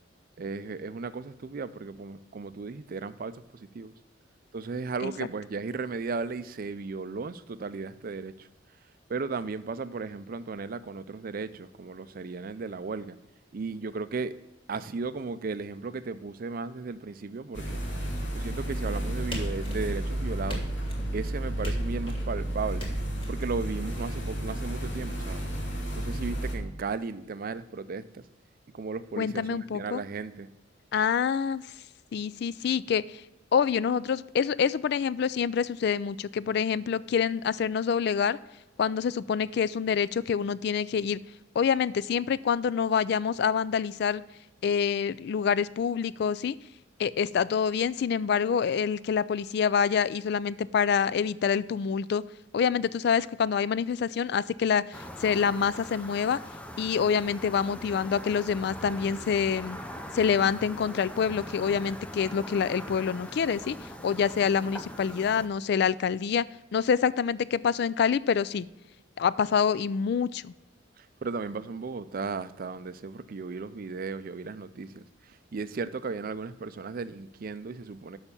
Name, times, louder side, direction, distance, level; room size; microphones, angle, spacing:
voice 1, 0.4-3.9 4.5-8.5 9.1-13.2 13.5-14.3 14.7-17.8 18.3-20.7 21.1-22.9 23.3-25.5 26.0-28.2 28.7-30.5 71.0-78.2, right 4 dB, 50° right, 0.4 m, -35 dB
Multiple clothing dryers in a laundromat, 17.5-26.6, right 1 dB, 75° left, 2.1 m, -32 dB
sound 1, 19.3-20.1 20.5-21.1 21.6-22.3 22.8-23.3, equal, 30° left, 2.1 m, -37 dB
voice 2, 29.2-30.0 30.9-31.7 32.1-33.2 33.5-38.4 38.8-41.2 41.6-44.2 44.6-46.6 47.0-52.2 52.5-56.4 56.8-59.8 60.1-66.5 66.7-68.7 69.2-70.5, left 7 dB, 55° left, 0.3 m, -26 dB
sound 2, 54.9-65.5, equal, 5° left, 0.5 m, -42 dB
6.8 x 5.8 x 7.0 m
head